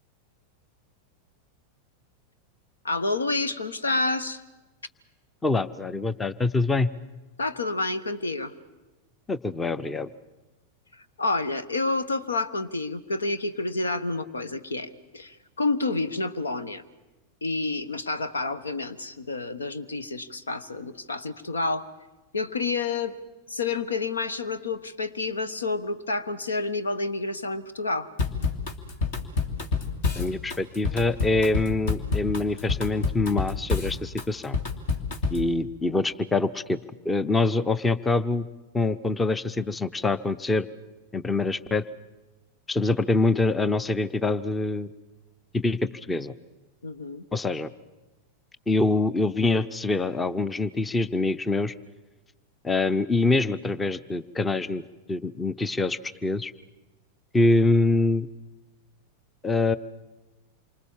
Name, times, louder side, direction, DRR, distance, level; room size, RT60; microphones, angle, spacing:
voice 1, 2.8-4.4 7.4-8.5 11.2-16.8 17.4-21.9 22.3-23.2 23.5-28.1 46.8-47.2, left 3 dB, 75° left, 14 dB, 1.2 m, -29 dB
voice 2, 5.4-6.9 9.3-10.1 30.2-34.6 35.3-36.8 37.0-38.5 38.7-40.7 41.1-41.8 42.7-44.9 45.6-45.8 46.1-46.3 47.3-47.7 48.7-51.7 52.6-54.8 55.1-56.5 57.3-58.3 59.4-59.8, left 3 dB, 10° left, 17 dB, 0.8 m, -25 dB
Drum kit / Drum, 28.2-35.5, left 4 dB, 55° left, 2.6 m, -28 dB
27.5 x 25.0 x 7.4 m, 1.1 s
figure-of-eight pair, 90°, 0 cm